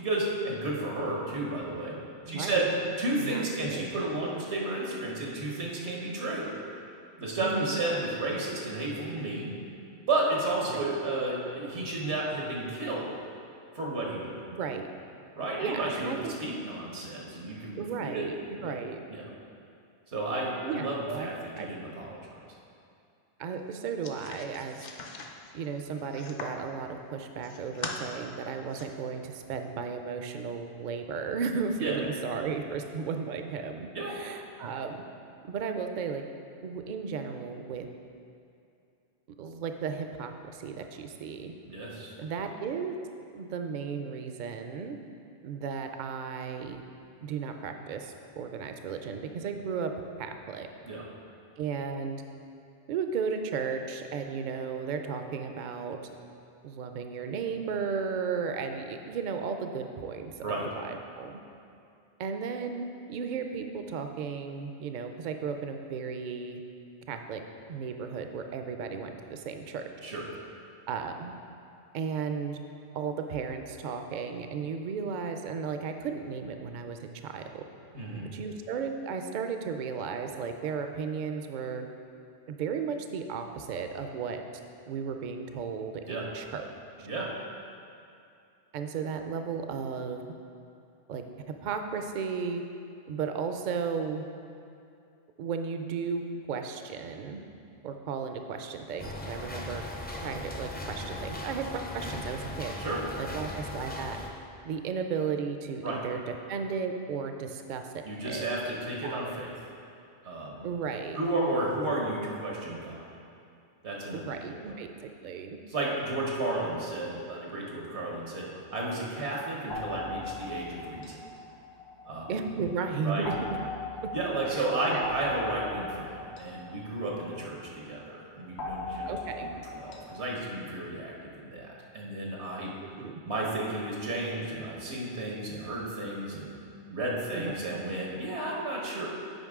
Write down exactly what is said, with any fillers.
Because, and good for her, too, by the way. She right. said two things, and she put a long statement on Instagram, said two things can't be true. The stuff he said was racist and hateful to me, but it's also, uh, he should not have been killed for what he did. Right. Right? Yeah. Anybody should speak nonsense. You can right, it. right. Yeah. So I yeah. love the fact that I didn't apologize. I, so do I, as, you know, somebody who got a lot of pushback over saying that I wasn't going to spend my emotional labor feeling yeah. sorry for someone like him. Yeah. Um, but I will say, like, in general, with, like, the hypocrisy that you see, yes. that is the main reason that I do not practice organized religion, because I grew up Catholic. Yeah. And we would go to church and, you know, they're talking about loving your neighbor and, you know, all the good points of right. the Bible. And then you hear people talking, you know, because I grew up in a very Catholic neighborhood where everybody went to the same church. Sure. Uh, and all the parents talking, and you realize, and like I couldn't name it when I was a child, mm-hmm. but you started, I started to realize like their opinions were very much the opposite of what we were being told in yeah. church. Yeah. And so that level of like hypocrisy, but also when you do question or call into question things, I remember trying to like question things. I had fun questions as a kid. Like, well, that's why that. The inability to right. either defend it or discuss it. You just have to take it on faith. Uh, right. Who are, who are you to question God? That's it. Right, basically. It's like George Carlin said, uh, the great George Carlin said, I was a Catholic until I reached the age of reason. Uh, yeah, right. Right. Yeah, like, so I, I have a right-wing friend, and we grew up in the church together. And we've known each other okay. since we were twelve, because I used to be very active in that. And then I, my thinking has changed, and I've seen things, and heard things, and read things, and went, yeah, I'm not sure.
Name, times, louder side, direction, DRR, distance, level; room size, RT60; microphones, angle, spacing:
voice 1, 0.0-1.9 2.3-2.7 3.0-6.5 7.2-9.5 10.1-13.2 13.7-14.4 15.3-18.2 18.5-18.7 19.1-19.2 20.1-22.3 31.8-31.9 33.9-34.1 41.7-42.1 50.8-51.0 60.4-60.7 70.0-70.2 77.9-78.2 86.0-86.2 87.0-87.3 102.8-103.0 105.8-106.0 108.1-109.5 110.2-110.6 111.1-113.0 113.8-114.5 115.7-118.5 118.7-121.2 122.0-122.3 123.0-123.3 124.1-132.7 133.2-136.5 136.9-139.1, right 2 dB, 85° right, -3 dB, 1.4 m, -32 dB
voice 2, 2.3-3.9 7.4-7.8 10.7-10.9 14.5-14.9 15.6-16.3 17.7-18.4 18.6-19.0 20.6-21.3 21.6-21.7 23.4-24.8 25.5-35.0 35.4-36.2 36.6-37.9 39.4-41.5 42.2-43.0 43.3-45.0 45.4-46.8 47.2-49.9 50.2-50.7 51.6-52.2 52.9-56.0 56.6-61.4 62.2-66.6 67.1-67.4 67.7-69.8 70.9-71.3 71.9-72.6 72.9-77.6 78.1-81.9 82.5-84.4 84.9-86.7 87.0-87.1 88.7-90.2 91.1-91.2 91.6-92.6 93.1-94.2 95.4-97.4 97.8-99.8 100.2-102.7 103.2-104.2 104.6-108.5 109.0-109.3 110.6-111.2 114.1-114.9 115.2-115.6 116.6-116.7 122.3-123.6 124.5-125.1 129.1-129.5 133.0-133.2 137.3-137.6, right 6 dB, 55° right, 6 dB, 0.6 m, -34 dB
sound 1, 24.0-26.6 27.2-28.0 28.4-28.8, left 4 dB, 50° left, 0.6 m, -41 dB
sound 2, 99.0-104.3, left 2 dB, 15° left, 0.4 m, -38 dB
sound 3, 119.7-122.5 123.2-127.8 128.6-130.4, left 2 dB, 75° left, 1.1 m, -39 dB
9.1 x 5.1 x 3.6 m, 2.5 s
omnidirectional pair, 1.1 m